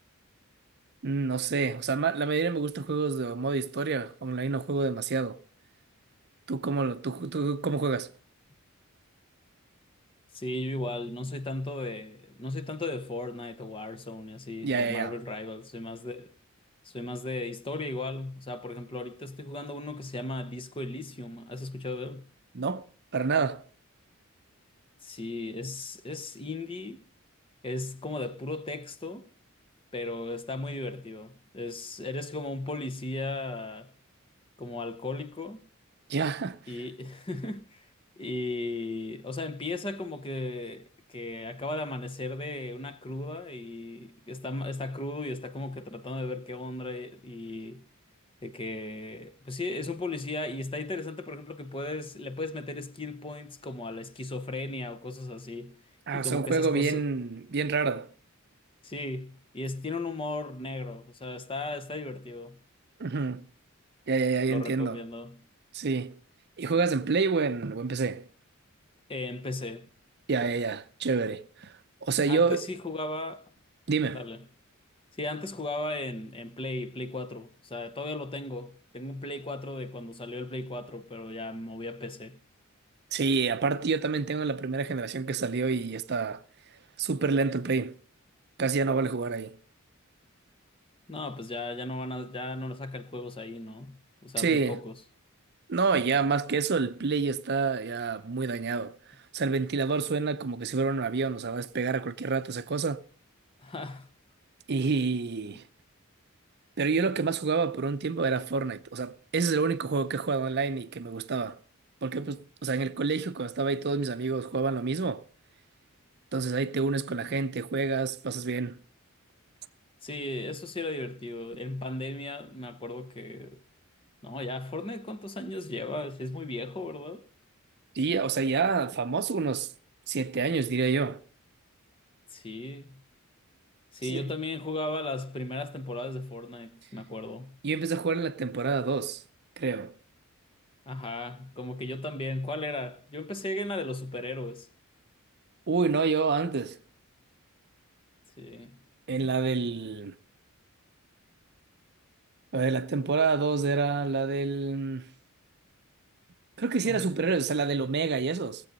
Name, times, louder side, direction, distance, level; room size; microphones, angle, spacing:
voice 1, 1.0-5.4 6.5-8.1 14.6-15.1 22.5-22.9 23.1-23.6 36.1-36.6 56.1-58.1 63.0-63.5 64.1-65.0 65.7-66.2 66.6-68.3 70.3-71.7 72.0-72.7 73.9-74.2 83.1-86.4 87.0-87.9 88.6-89.6 94.4-94.8 95.7-98.9 99.3-103.0 104.7-105.6 106.8-111.6 112.0-115.2 116.3-118.8 127.9-129.7 130.1-131.2 134.1-134.2 137.6-139.2 139.6-139.9 145.7-146.8 149.1-150.1 152.5-155.1 156.6-158.6, right 4 dB, 50° right, 0.6 m, -28 dB
voice 2, 10.3-16.3 16.8-22.3 25.0-27.0 27.6-29.3 29.9-33.9 34.6-35.7 36.7-37.8 38.2-47.8 48.4-55.7 56.1-57.0 58.8-62.6 64.5-65.4 69.1-69.9 72.3-73.5 74.1-74.4 75.2-82.4 91.1-94.0 94.2-94.9 103.6-104.1 120.0-123.6 124.2-127.2 132.3-133.0 133.9-137.6 140.9-144.7 148.4-148.8 156.8-157.1, left 2 dB, 25° left, 0.8 m, -36 dB
18.0 x 7.7 x 5.3 m
head